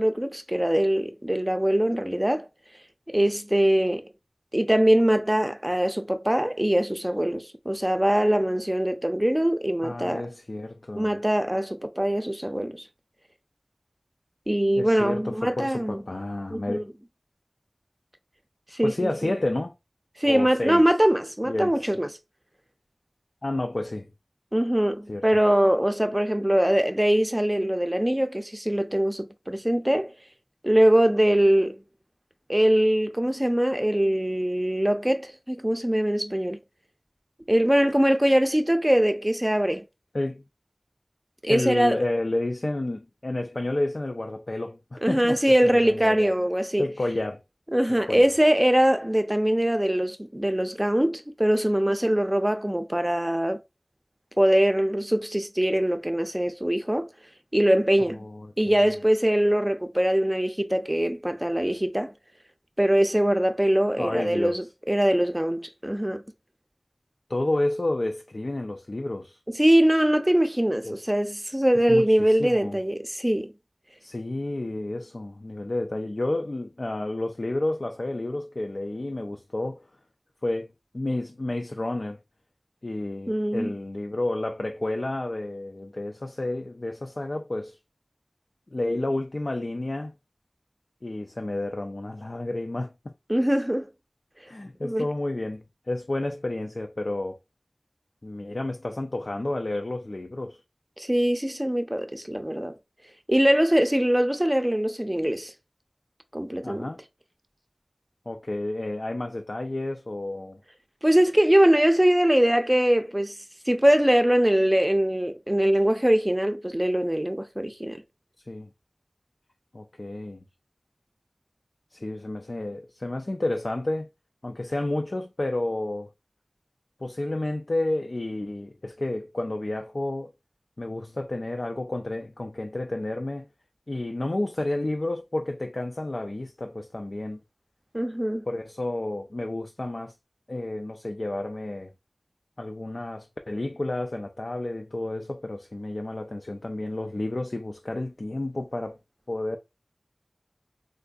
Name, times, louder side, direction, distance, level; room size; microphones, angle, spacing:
voice 1, 0.0-2.5 3.1-4.0 4.5-10.2 11.0-12.8 14.5-16.0 16.5-16.8 18.7-19.3 20.2-22.1 24.5-30.1 30.6-31.8 32.5-36.6 37.5-39.8 41.4-42.0 45.0-46.8 47.7-53.6 54.4-57.1 57.5-58.3 58.6-62.1 62.8-66.2 69.6-73.5 83.3-83.7 93.3-93.9 94.8-95.0 101.0-102.7 103.3-105.5 106.3-106.8 111.0-113.4 113.7-118.0 137.9-138.5, right 1 dB, 20° right, 0.5 m, -22 dB
voice 2, 9.8-11.1 14.8-16.9 18.8-19.7 20.2-20.9 21.4-21.9 23.4-24.1 25.1-25.3 40.1-40.4 41.5-46.3 46.8-47.4 47.9-48.3 58.0-59.0 64.0-64.7 67.3-69.4 70.8-71.0 71.9-72.8 74.0-79.8 80.4-82.2 82.8-87.8 88.7-90.1 91.0-93.1 94.5-97.4 98.2-100.6 106.6-107.0 108.3-110.6 118.5-118.7 119.7-120.4 121.9-124.1 124.4-126.1 127.0-130.3 130.8-133.5 133.9-137.4 138.5-140.1 140.5-141.9 142.6-149.0 149.3-149.6, left 2 dB, 75° left, 0.3 m, -30 dB
3.6 x 2.5 x 2.3 m
wide cardioid pair, 40°, 0 cm